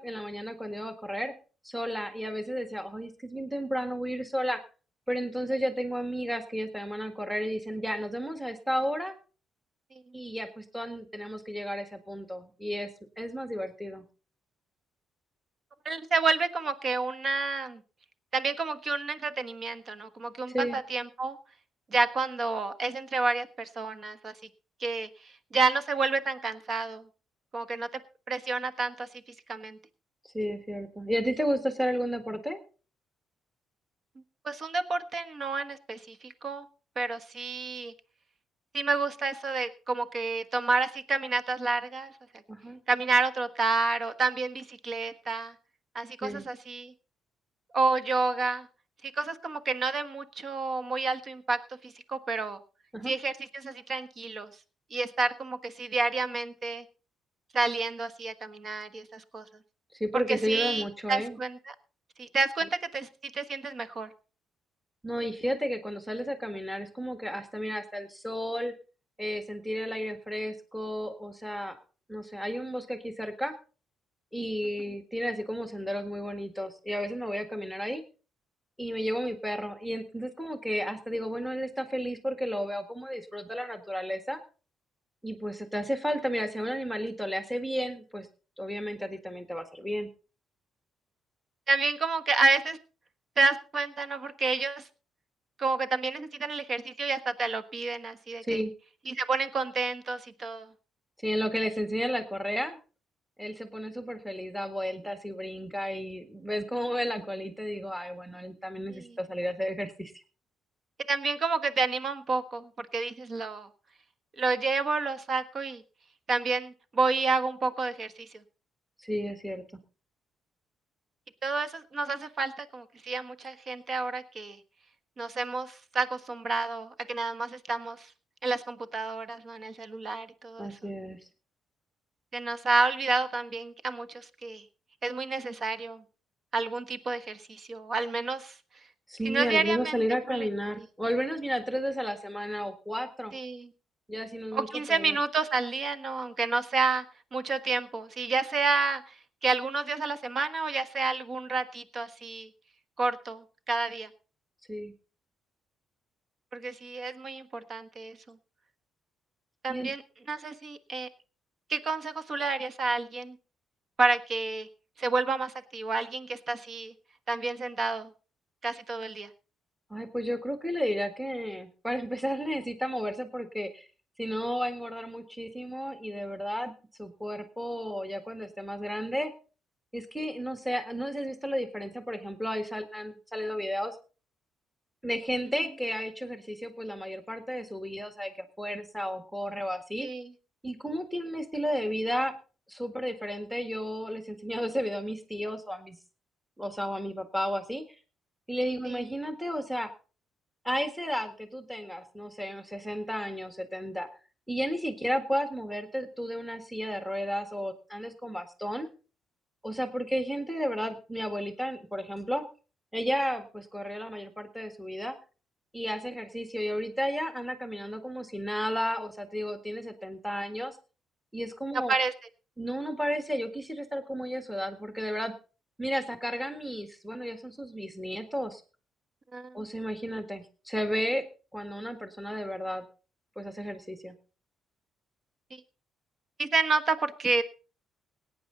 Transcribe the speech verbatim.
en la mañana cuando iba a correr sola y a veces decía: "Ay, es que es bien temprano, voy a ir sola", pero entonces ya tengo amigas que ellas también van a correr y dicen: "Ya, nos vemos a esta hora", Sí. y ya, pues, todas tenemos que llegar a ese punto, y es es más divertido. Se vuelve como que una también como que un entretenimiento, ¿no? Como que un Sí, pasatiempo, ya cuando es entre varias personas, o así que ya no se vuelve tan cansado, como que no te presiona tanto así físicamente. sí, es cierto. ¿Y a ti te gusta hacer algún deporte? Pues un deporte no en específico, pero sí sí me gusta eso de como que tomar así caminatas largas, o sea, Ajá, caminar o trotar, o también bicicleta, así cosas sí, así. O yoga, sí, cosas como que no de mucho muy alto impacto físico, pero sí ajá. ejercicios así tranquilos, y estar como que sí diariamente saliendo así a caminar y esas cosas. Sí, porque Porque se ayuda sí mucho, te das ¿eh? cuenta sí, te das cuenta que te sí te sientes mejor. No, y fíjate que cuando sales a caminar es como que hasta, mira, hasta el sol, eh, sentir el aire fresco, o sea, no sé, hay un bosque aquí cerca Ujú. y tiene así como senderos muy bonitos, y a veces me voy a caminar ahí y me llevo a mi perro, y entonces como que hasta digo, bueno, él está feliz porque lo veo como disfruta la naturaleza y pues se te hace falta, mira, si a un animalito le hace bien, pues obviamente a ti también te va a hacer bien. También como que a veces te das cuenta, ¿no? Porque ellos como que también necesitan el ejercicio y hasta te lo piden así de que Sí, y se ponen contentos y todo. sí, en lo que les enseñan la correa, él se pone súper feliz, da vueltas y brinca y ves cómo mueve la colita y digo: "Ay, bueno, él también necesita Sí. salir a hacer ejercicio". Que también como que te anima un poco, porque dices: "Lo lo llevo, lo saco y también voy y hago un poco de ejercicio". Sí, es cierto. Y todo eso nos hace falta como que sí a mucha gente ahora que nos hemos acostumbrado a que nada más estamos en las computadoras, ¿no? En el celular y todo Así eso. es. Se nos ha olvidado también a muchos que es muy necesario algún tipo de ejercicio, o al menos, si no Sí, al menos salir diariamente, a ponle caminar, que o al menos, mira, tres veces a la semana o cuatro, sí. ya si no es O mucho quince pedir. minutos al día, ¿no? Aunque no sea mucho tiempo. Sí, ya sea que algunos días a la semana, o ya sea algún ratito así corto cada día, Sí. porque sí es muy importante eso. Y en También, no sé si, eh, ¿qué consejos tú le darías a alguien para que se vuelva más activo? Alguien que está así, también sentado casi todo el día. Ay, pues yo creo que le diría que, para empezar, necesita moverse porque si no va a engordar muchísimo y de verdad su cuerpo ya cuando esté más grande, es que no sé, no sé si has visto la diferencia, por ejemplo, ahí sal han salido videos de gente que ha hecho ejercicio, pues, la mayor parte de su vida, o sea, de que fuerza o corre o así, Sí, y cómo tiene un estilo de vida súper diferente. Yo les he enseñado ese video a mis tíos o a mis o sea, o a mi papá o así, y le digo: sí, "Imagínate, o sea, a esa edad que tú tengas, no sé, unos sesenta años, setenta y ya ni siquiera puedas moverte tú de una silla de ruedas o andes con bastón, o sea, porque hay gente de verdad, mi abuelita, por ejemplo, ella, pues, corrió la mayor parte de su vida y hace ejercicio, y ahorita ella anda caminando como si nada, o sea, te digo, tiene setenta años, y es no como, parece. no, no parece, yo quisiera estar como ella a su edad, porque de verdad, mira, hasta carga a mis, bueno, ya son sus bisnietos. O Ah. sea, imagínate, se ve cuando una persona de verdad, pues, hace ejercicio. Sí, sí se nota porque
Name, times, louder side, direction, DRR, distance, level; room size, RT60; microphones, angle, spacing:
voice 1, 0.0-1.3 1.6-4.6 5.1-9.1 10.1-12.9 13.2-14.0 20.5-20.8 30.2-32.6 42.5-42.8 46.2-46.5 52.9-53.1 59.9-61.4 65.0-68.7 69.2-71.8 72.1-73.5 74.3-78.0 78.8-84.4 85.2-88.3 88.6-90.1 98.4-98.7 101.2-102.8 103.4-110.1 119.0-119.6 130.6-131.2 139.1-143.3 144.1-145.2 154.7-154.9 159.7-159.9 169.9-173.9 174.2-176.7 177.0-179.3 179.9-184.0 185.0-190.1 190.6-192.3 192.7-196.0 196.6-197.9 198.5-199.9 200.6-204.1 204.5-208.9 209.6-212.5 212.9-215.2 215.7-220.8 221.3-221.9 222.6-225.3 225.8-228.6 229.5-231.3 231.5-232.8 233.3-234.2, equal, 5° right, 7 dB, 1.7 m, -33 dB
voice 2, 15.8-17.8 18.3-21.4 21.9-24.3 24.8-25.1 25.5-27.0 27.5-27.9 28.3-29.1 29.5-29.8 34.4-36.6 37.0-37.9 38.7-42.1 42.9-45.5 45.9-46.9 47.7-48.7 49.0-52.6 53.0-54.5 54.9-56.8 57.5-59.4 60.1-60.8 61.1-61.7 62.2-64.1 91.7-92.8 93.4-94.8 95.6-98.4 99.1-100.7 111.1-113.7 114.4-115.8 116.3-118.3 121.4-124.6 125.2-128.1 128.4-130.7 132.3-134.6 135.0-136.0 136.5-138.5 139.2-140.0 140.3-140.5 143.3-143.7 144.5-147.0 147.3-149.0 149.4-152.5 153.0-154.1 156.5-158.2 159.6-160.0 160.3-161.1 161.7-163.4 164.0-164.7 165.0-166.9 167.3-168.1 168.6-169.3 190.0-190.3 198.8-199.0 221.9-222.1 229.3-229.6 236.4-237.4, right 3 dB, 45° right, 10 dB, 1.3 m, -29 dB
17.5 x 9.4 x 3.9 m, 0.36 s
cardioid pair, 90°, 0 cm